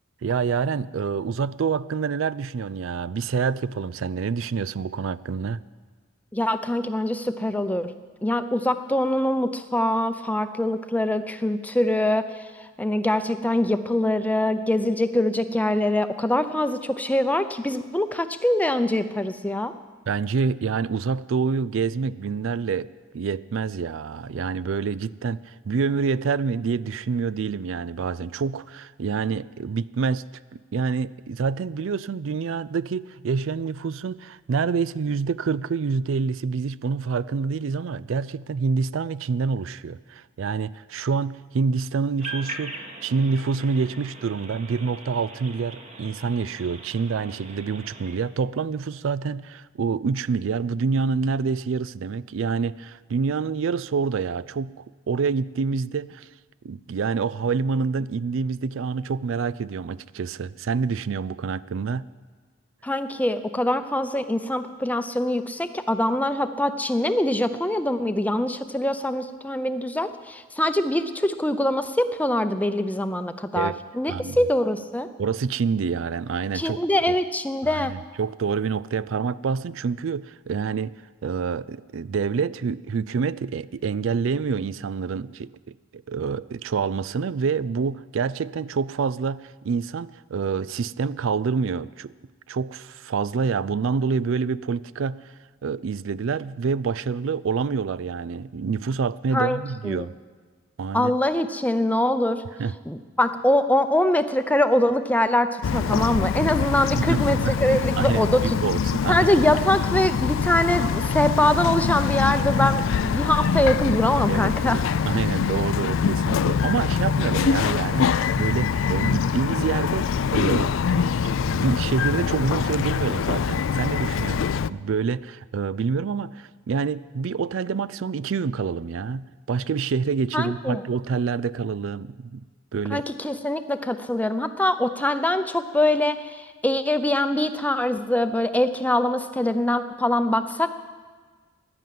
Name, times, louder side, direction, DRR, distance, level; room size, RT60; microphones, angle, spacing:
voice 1, 0.2-5.6 20.1-22.9 23.1-30.2 30.5-54.7 55.1-56.3 56.6-62.1 73.6-73.8 74.1-74.4 75.2-77.2 77.6-81.0 81.2-85.5 85.9-92.1 92.5-95.3 95.6-100.1 100.8-101.1 102.6-102.7 107.0-107.6 108.0-109.3 114.3-114.5 115.0-132.4 132.7-133.0, right 5 dB, 80° right, 18 dB, 0.4 m, -27 dB
voice 2, 6.3-7.9 8.2-12.3 12.8-19.7 62.8-75.1 76.5-77.9 99.3-99.6 99.8-100.1 100.9-102.4 102.9-108.6 109.1-114.8 130.3-130.8 132.9-140.7, left 1 dB, 10° left, 10 dB, 0.6 m, -23 dB
sound 1, 42.2-48.2, right 3 dB, 35° right, 1.6 m, -40 dB
Bird vocalization bird call bird song, 105.6-124.7, left 6 dB, 85° left, 0.4 m, -24 dB
15.5 x 11.0 x 7.6 m, 1.4 s
head